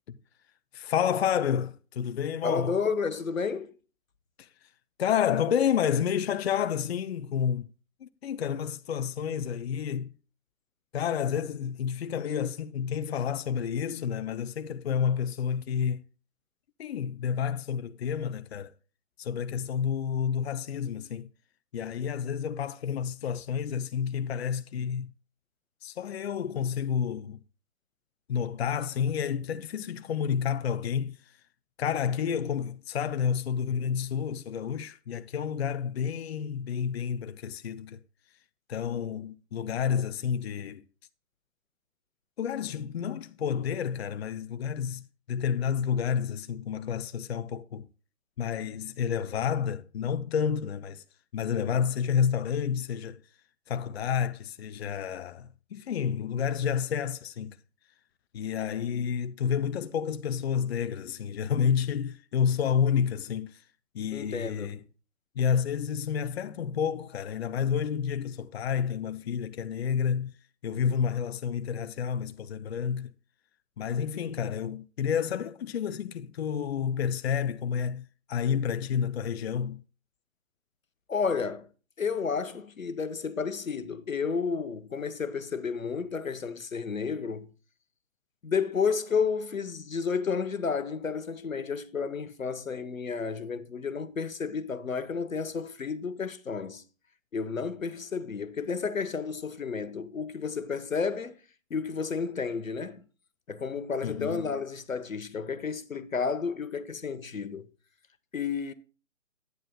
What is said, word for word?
Fala, Fábio. Tudo bem, Fala irmão? Douglas, tudo bem? Cara, tô bem, mas meio chateado, assim, com... Enfim, cara, umas situações aí. Cara, às vezes a gente fica meio assim com quem falar sobre isso, né? Mas eu sei que tu é uma pessoa que, enfim, debate sobre o tema, né, cara? Sobre a questão do, do racismo, assim. E aí, às vezes eu passo por umas situações, assim, que parece que só eu consigo notar, assim, e é é difícil de comunicar para alguém. Cara, aqui, eu, como sabe, né? Eu sou do Rio Grande do Sul, eu sou gaúcho, e aqui é um lugar bem, bem, bem embranquecido, cara. Então, lugares assim de. Lugares de, não de poder, cara, mas lugares, determinados lugares, assim, com uma classe social um pouco mais elevada, não tanto, né? Mas mais elevada, seja restaurante, seja faculdade, seja. Enfim, lugares de acesso, assim, cara. E aí tu vê muitas poucas pessoas negras, assim, geralmente eu sou a única, assim, Entendo. e, e às vezes isso me afeta um pouco, cara, ainda mais hoje em dia que eu sou pai, tenho uma filha que é negra, eu vivo numa relação interracial, minha esposa é branca, mas enfim, cara, eu queria saber contigo, assim, o que que tu percebe, como é aí pra ti, na tua região. Olha, eu acho que deve ser parecido. Eu comecei a perceber muito a questão de ser negro depois que eu fiz dezoito anos de idade. Interessantemente, acho que pela minha infância e minha juventude eu não percebi tanto. Não é que eu não tenha sofrido questões, eu não percebia. Porque tem essa questão do sofrimento, o que você percebe e o que você entende, né? É como parece até uma Uhum, análise estatística, o que é que é explicado e o que é que é sentido.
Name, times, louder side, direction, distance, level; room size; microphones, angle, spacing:
voice 1, 0.7-2.8 4.4-4.5 5.0-7.7 8.0-10.1 10.9-16.0 16.8-18.7 19.2-21.3 21.7-25.1 25.8-27.4 28.3-31.2 31.8-38.0 38.7-40.8 42.4-47.9 48.4-51.0 51.3-53.2 53.7-57.6 58.3-63.6 63.9-64.8 65.4-70.3 70.6-73.1 73.8-79.8 104.0-104.6, left 7 dB, 50° left, 0.6 m, -30 dB
voice 2, 2.4-3.7 64.1-64.8 81.1-81.7 82.0-87.5 88.4-96.8 97.3-101.4 101.7-103.0 103.5-107.7 108.3-108.7, left 5 dB, 85° left, 1.0 m, -31 dB
11.0 x 9.5 x 2.2 m
figure-of-eight pair, 130°, 39 cm